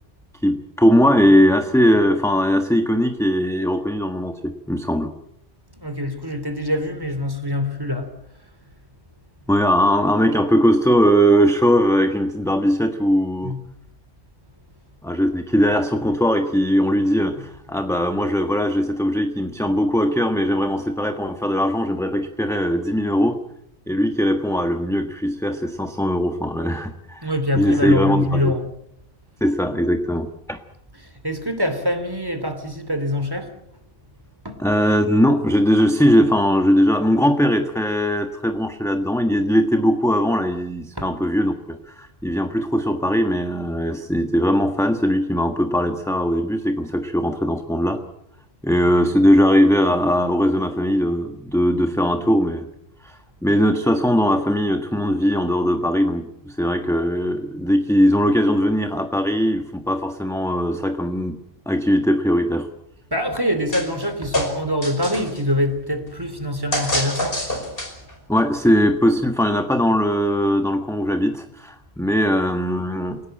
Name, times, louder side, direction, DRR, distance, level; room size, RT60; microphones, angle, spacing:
voice 1, 0.4-5.1 9.5-13.5 15.0-23.4 23.9-28.6 29.4-30.6 34.6-48.0 48.6-52.7 53.0-61.4 61.7-62.7 68.3-73.2, equal, ahead, 6 dB, 1.4 m, -20 dB
voice 2, 5.8-8.1 13.4-13.6 27.2-28.7 31.0-33.5 34.4-34.6 40.9-41.1 63.1-67.4, left 1 dB, 20° right, 10 dB, 3.0 m, -24 dB
sound 1, 63.7-64.1 64.3-65.4 66.7-68.1, left 1 dB, 50° left, 5.6 m, -25 dB
29.0 x 17.5 x 7.8 m, 0.78 s
omnidirectional pair, 1.2 m